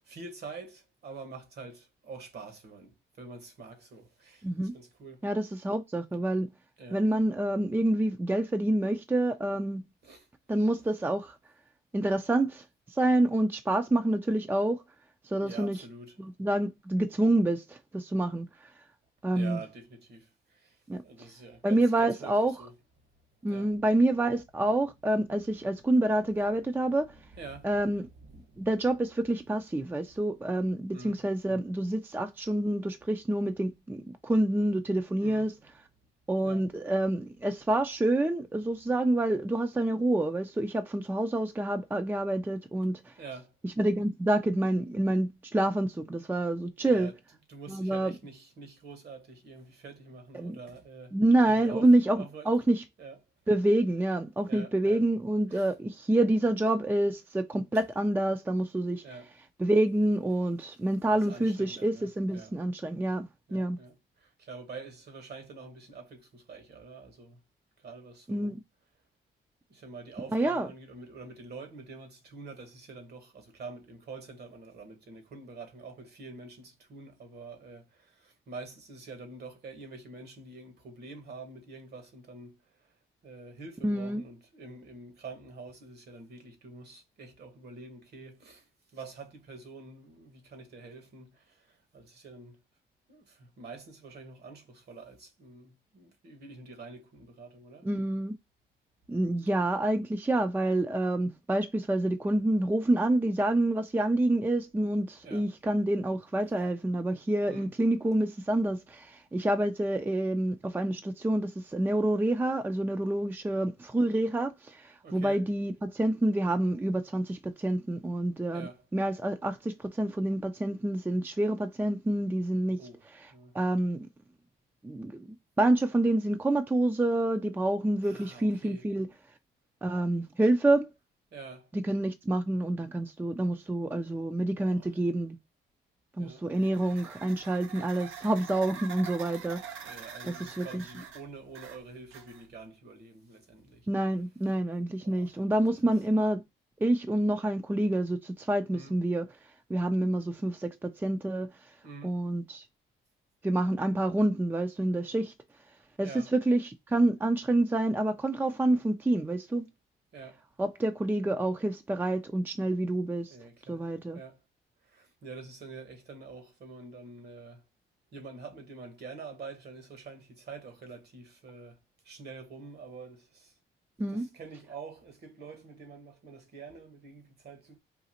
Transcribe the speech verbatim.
viel Zeit, aber macht halt auch Spaß, wenn man wenn man es mag so. Das ist Mhm. ganz cool. Ja, das ist Hauptsache, weil Ja. wenn man ähm, irgendwie Geld verdienen möchte, ähm, dann muss das auch interessant sein und Spaß machen natürlich auch, sodass du Ja, nicht absolut. sozusagen gezwungen bist, das zu machen. Ja, Ähm, definitiv. ja. Das ist ja Bei mir ganz, war ganz es häufig auch, so. Ja. mh, bei mir war es auch, ähm, als ich als Kundenberater gearbeitet habe, Ja. ähm, der Job ist wirklich passiv, weißt du, ähm, Mhm. beziehungsweise du sitzt acht Stunden, du sprichst nur mit den Kunden, du Mhm. telefonierst Ja. und ähm, es war schön sozusagen, weil du hast deine Ruhe, weißt du, ich habe von zu Hause aus geha äh, gearbeitet und Ja. ich war den ganzen Tag in mein, in meinem Schlafanzug, das war so Ja, chill, d- du musst dich halt aber echt nicht, nicht großartig irgendwie fertig machen ähm, oder äh, irgendwie nein, auf, und nicht auch, aufräumen. auch nicht Ja, bewegen, ja, auch nicht ja, ja, bewegen. Und äh, hier dieser Job ist äh, komplett anders. Da musst du sich ja. bewegen und mental Das und ist physisch anstrengend dann, ist ne? es ein Ja, bisschen anstrengend. Ja, ja, ja. ja. Klar, wobei ist es wahrscheinlich dann auch ein bisschen abwechslungsreicher, oder? Also gerade was so, Mm, ich sag mal, die Aufgaben Naja, angeht oder mit, oder mit den Leuten, mit denen man zu tun hat, das ist ja dann doch, also klar, mit im Callcenter hat man dann, oder mit in der Kundenberatung auch mit vielen Menschen zu tun, aber äh, meistens ist es ja dann doch eher irgendwelche Menschen, die irgendein Problem haben mit irgendwas und dann äh, Hilfe brauchen. mm, Und im, im Krankenhaus ist es ja dann wirklich, du musst echt auch überlegen, okay, was hat die Person, wie kann ich der helfen? Also es ist ja dann meistens wahrscheinlich noch anspruchsvoller als mh, wirklich nur die reine Kundenberatung, oder? mm. Ja, eigentlich ja, weil ähm, beispielsweise die Kunden rufen an, die sagen, was ihr Anliegen ist und Ja. ich kann denen auch weiterhelfen. Aber hier im Hm. Klinikum ist es anders. Ich arbeite ähm, auf einer Station, das ist Neuroreha, also neurologische Frühreha, wobei Okay. die Patienten, wir haben über zwanzig Patienten und äh, Ja. mehr als achtzig Prozent von den Patienten sind schwere Patienten, die sind nicht Oh. Ja. ähm, manche von denen sind komatose, die brauchen wirklich Ah, viel, viel, okay. viel ähm, Hilfe. Ja. Die können nichts machen und da kannst du, da musst du also Medikamente Boah. geben, da Ja. musst du Ernährung einschalten, alles absaugen und so weiter. Ja, also Das das ist ist wirklich, quasi ohne, ohne eure Hilfe würden die gar nicht überleben, letztendlich. nein, nein, eigentlich Boah, nicht. Und da muss das man ist. immer, ich und noch ein Kollege, also zu zweit Hm. müssen wir, wir haben immer so fünf, sechs Patienten Hm. und wir machen ein paar Runden, weißt du, in der Schicht. Es ist Ja. wirklich, kann anstrengend sein, aber kommt drauf an vom Team, weißt du, Ja. ob der Kollege auch hilfsbereit und schnell wie du bist, Ja, so klar. weiter. Ja. Ja, das ist dann ja echt dann auch, wenn man dann äh, jemanden hat, mit dem man gerne arbeitet, dann ist wahrscheinlich die Zeit auch relativ äh, schnell rum, aber das ist, das Mhm. kenne ich auch. Es gibt Leute, mit denen man macht man das gerne, mit denen geht die Zeit super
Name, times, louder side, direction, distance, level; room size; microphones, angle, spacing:
voice 1, 0.0-5.3 6.8-7.0 10.0-10.3 15.4-16.2 19.3-22.7 23.5-23.8 26.2-26.4 27.1-28.7 30.9-31.2 35.2-35.5 36.4-36.7 43.2-43.5 46.8-47.2 47.5-51.2 51.4-52.5 53.0-53.2 54.5-55.0 55.5-55.7 59.0-59.3 61.1-62.5 63.5-67.4 67.8-68.6 69.7-82.9 83.2-92.6 93.1-97.9 105.2-105.5 107.4-107.7 115.0-115.5 118.5-118.9 122.8-123.0 123.3-123.6 128.0-128.9 131.3-131.7 134.5-134.9 136.2-136.5 139.8-143.9 145.0-145.4 148.7-149.0 151.8-152.2 156.0-156.3 158.7-158.8 160.1-160.4 163.3-164.4 164.8-167.6 168.1-173.5 174.1-177.8, right 4 dB, 55° right, 1.2 m, -46 dB
voice 2, 5.2-6.5 6.9-9.8 10.5-11.3 11.9-14.8 15.2-15.8 16.4-18.5 19.2-19.6 20.9-21.0 21.6-22.5 23.4-27.1 27.6-28.1 28.6-35.5 36.3-43.0 43.6-47.1 47.7-48.1 50.3-50.6 51.1-52.2 52.5-52.8 53.5-59.0 59.6-63.8 68.3-68.6 70.3-70.7 83.8-84.2 97.8-98.3 99.1-122.8 123.5-124.1 124.8-125.3 125.6-129.1 129.8-130.9 131.7-135.4 136.2-139.9 140.2-140.8 143.9-146.4 146.8-149.3 149.7-151.5 152.0-152.6 153.4-155.3 156.0-159.7 160.6-163.4 163.7-164.2 174.0-174.2, right 1 dB, 10° right, 0.4 m, -27 dB
sound 1, 136.5-142.7, right 7 dB, 75° right, 0.6 m, -45 dB
3.8 x 2.4 x 2.8 m
cardioid pair, 90°, 20 cm